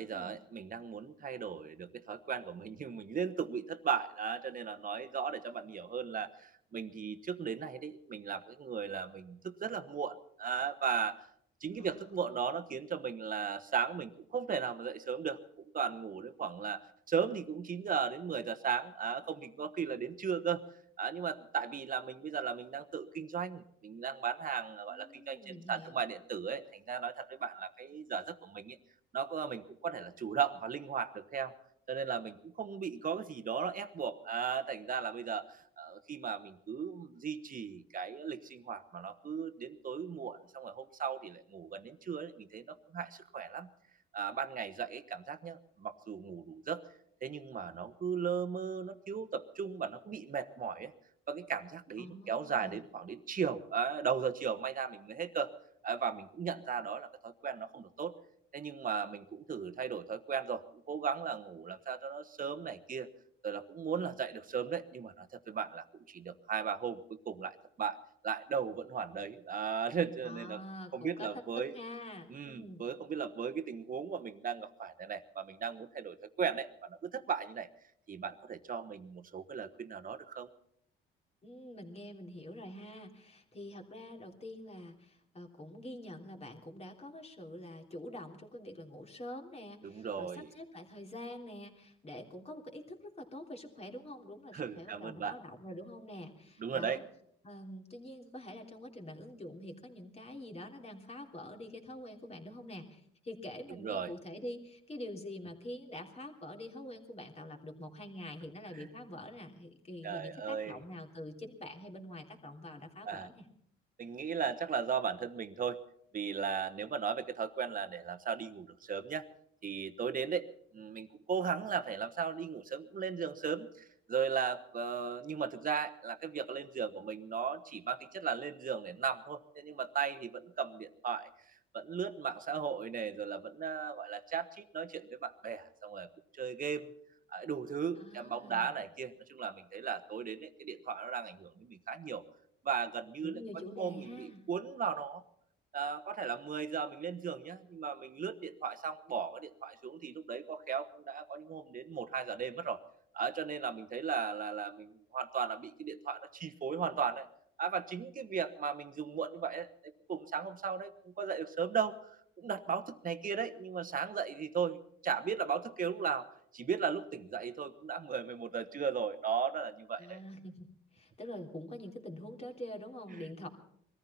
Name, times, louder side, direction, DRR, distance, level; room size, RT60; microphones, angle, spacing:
voice 1, 0.0-11.3 11.6-20.6 21.0-28.8 29.1-31.5 31.9-43.7 44.1-46.8 47.2-50.9 51.3-55.5 55.8-58.1 58.5-63.1 63.4-68.0 68.2-70.6 70.9-71.8 72.3-77.7 78.1-80.5 89.8-90.5 94.5-95.4 96.6-97.0 103.8-104.1 108.7-108.9 110.0-110.8 113.0-113.3 114.0-115.8 116.1-119.3 119.6-120.4 120.7-131.3 131.7-136.1 136.3-136.9 137.3-142.2 142.6-145.2 145.7-152.8 153.1-157.3 157.6-170.2 173.1-173.5, right 6 dB, 45° right, 10 dB, 1.2 m, -36 dB
voice 2, 11.8-12.3 24.9-26.0 52.0-52.8 70.2-72.8 81.4-97.0 97.4-113.5 138.0-138.7 143.2-144.5 170.0-170.7 170.9-173.5, left 1 dB, 30° left, 3 dB, 3.3 m, -46 dB
23.0 x 14.5 x 4.3 m, 0.69 s
cardioid pair, 90°, 20 cm